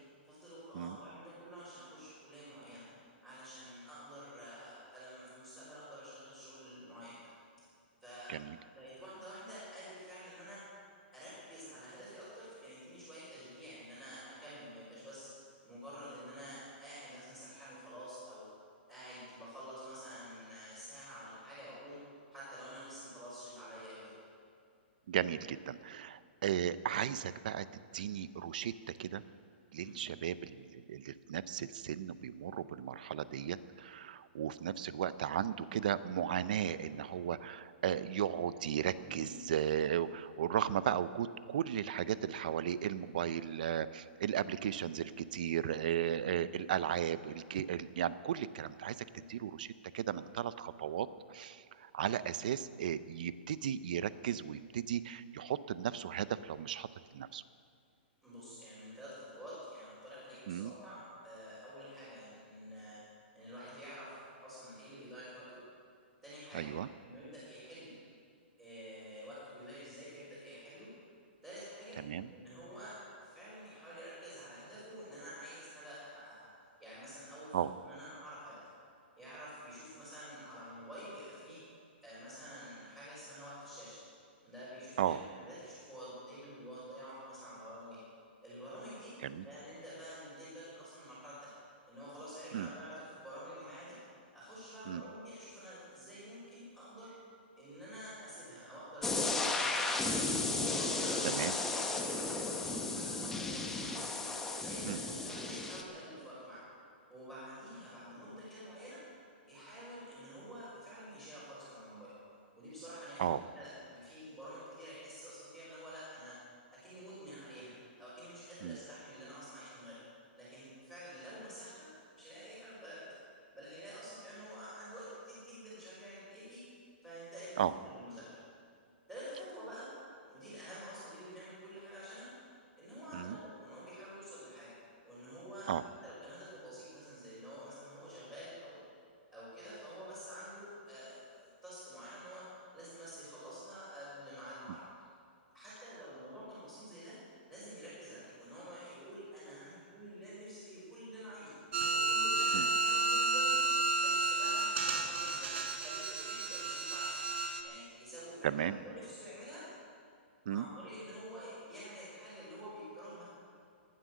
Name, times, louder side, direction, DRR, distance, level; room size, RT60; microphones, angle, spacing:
voice 1, 0.2-2.9 3.2-7.2 8.0-8.4 8.7-10.6 11.1-15.3 15.6-18.4 18.9-22.0 22.3-24.1 29.7-30.0 38.9-39.5 49.1-49.3 58.2-63.0 63.3-65.6 66.2-66.7 67.0-68.0 68.6-70.9 71.4-72.0 72.3-76.5 76.8-78.6 79.2-81.6 82.0-84.0 84.4-88.0 88.4-89.1 89.4-91.5 91.9-94.0 94.3-97.1 97.6-100.3 100.7-104.0 104.6-106.6 107.1-109.0 109.5-112.1 112.5-113.3 113.5-116.4 116.7-117.7 118.0-120.0 120.3-121.9 122.1-123.0 123.5-126.6 127.0-128.3 129.1-129.9 130.3-132.3 132.8-134.7 135.0-135.7 136.0-138.8 139.3-144.8 145.5-147.2 147.5-153.6 153.9-157.2 157.6-159.6 160.5-163.2, equal, 10° right, -12 dB, 4.6 m, -49 dB
voice 2, 25.1-27.7 27.9-28.7 29.0-29.2 29.7-49.0 49.3-49.7 49.9-51.1 51.3-56.9 57.1-57.4 60.5-60.7 66.5-66.9 72.0-72.3 77.5-77.7 85.0-85.2 89.2-89.4 92.5-92.7 94.9-95.0 101.2-101.5 104.9-105.0 113.2-113.4 118.6-118.8 127.6-127.7 133.1-133.4 135.7-135.8 152.5-152.7 158.4-158.8 160.5-160.6, right 10 dB, 45° right, 16 dB, 0.5 m, -35 dB
sound 1, 99.0-105.8, left 3 dB, 5° left, 0.8 m, -34 dB
sound 2, 151.7-157.6, right 3 dB, 70° right, 1.7 m, -32 dB
19.0 x 11.5 x 6.3 m, 2.3 s
hypercardioid pair, 175°, 6 cm